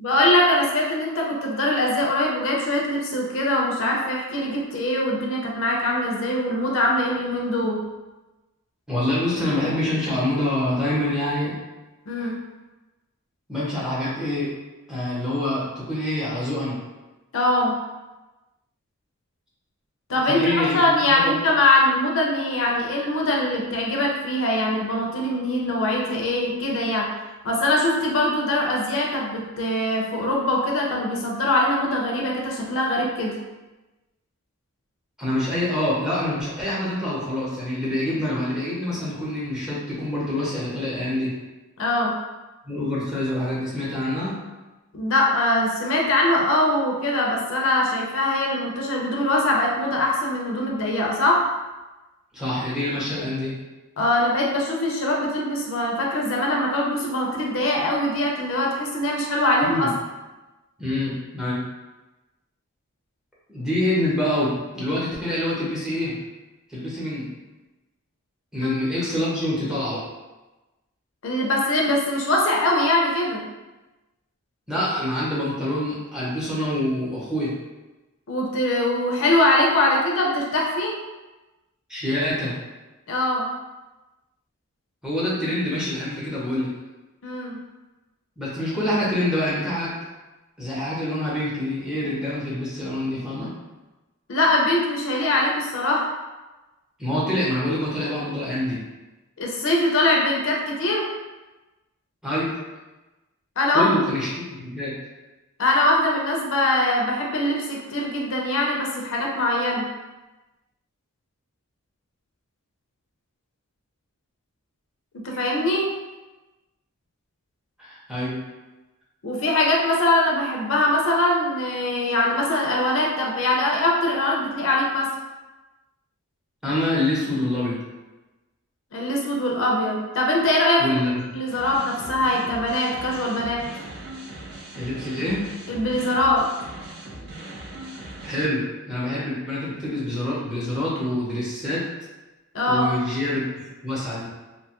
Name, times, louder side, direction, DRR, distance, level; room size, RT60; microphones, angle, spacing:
voice 1, 0.0-7.8 12.1-12.4 17.3-17.8 20.1-27.1 27.4-33.4 41.8-42.1 44.9-51.4 54.0-59.9 68.6-68.7 71.2-73.4 78.3-80.9 83.1-83.5 87.2-87.6 94.3-96.1 99.4-101.1 103.6-103.9 105.6-109.9 115.1-115.9 119.2-125.1 128.9-131.0 131.3-133.6 135.7-136.5 142.5-142.9, left 1 dB, 60° left, -1 dB, 0.5 m, -22 dB
voice 2, 8.9-11.5 12.2-12.3 13.5-14.5 14.9-16.8 20.3-20.8 21.1-21.4 35.2-41.3 42.7-44.4 52.3-53.6 59.6-59.9 60.8-61.6 63.5-66.2 66.7-67.3 68.5-70.0 74.7-77.5 81.9-82.5 85.0-86.7 88.4-89.9 90.6-93.5 97.0-98.8 102.2-102.5 103.7-104.9 117.8-118.4 126.6-127.8 130.8-131.3 134.7-135.4 138.2-141.8 142.7-144.3, left 1 dB, 5° right, -7 dB, 0.6 m, -26 dB
sound 1, 131.5-138.4, right 1 dB, 50° right, 0.5 m, -39 dB
2.6 x 2.2 x 2.8 m, 1.1 s
head